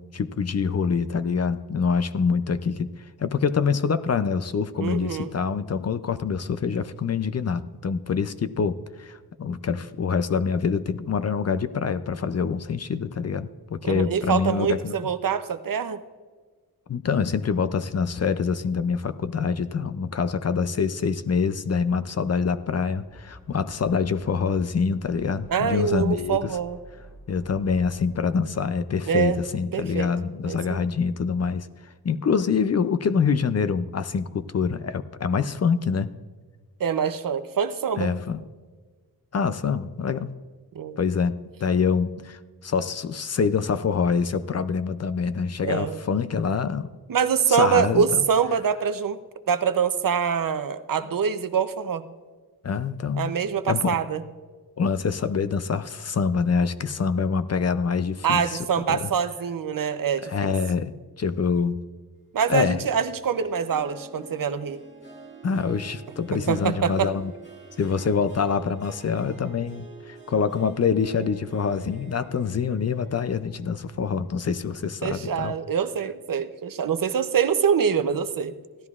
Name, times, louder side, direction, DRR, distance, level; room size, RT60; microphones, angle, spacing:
voice 1, 0.1-2.9 3.2-15.0 16.9-26.5 27.3-36.1 38.0-38.4 39.3-40.3 41.0-41.4 41.6-46.9 47.5-48.0 52.6-53.3 53.7-54.0 54.8-59.1 60.2-60.9 61.2-61.8 62.5-62.8 65.4-67.3 67.8-75.5, left 5 dB, 45° left, 13 dB, 0.4 m, -25 dB
voice 2, 4.8-5.3 13.8-16.0 25.5-26.8 29.1-29.4 29.7-30.1 30.4-30.8 36.8-38.1 40.7-41.0 45.6-46.0 47.1-49.2 49.5-52.0 53.1-54.2 58.2-60.5 62.3-64.8 66.3-67.1 75.0-78.5, right 7 dB, 60° right, 11 dB, 0.7 m, -25 dB
sound 1, 23.0-24.7 24.9-28.1, equal, 5° left, 3.7 m, -49 dB
Harp, 62.4-75.1 75.5-75.9 76.4-76.5, right 4 dB, 20° right, 3.7 m, -47 dB
16.5 x 13.0 x 2.4 m, 1.4 s
wide cardioid pair, 145°, 38 cm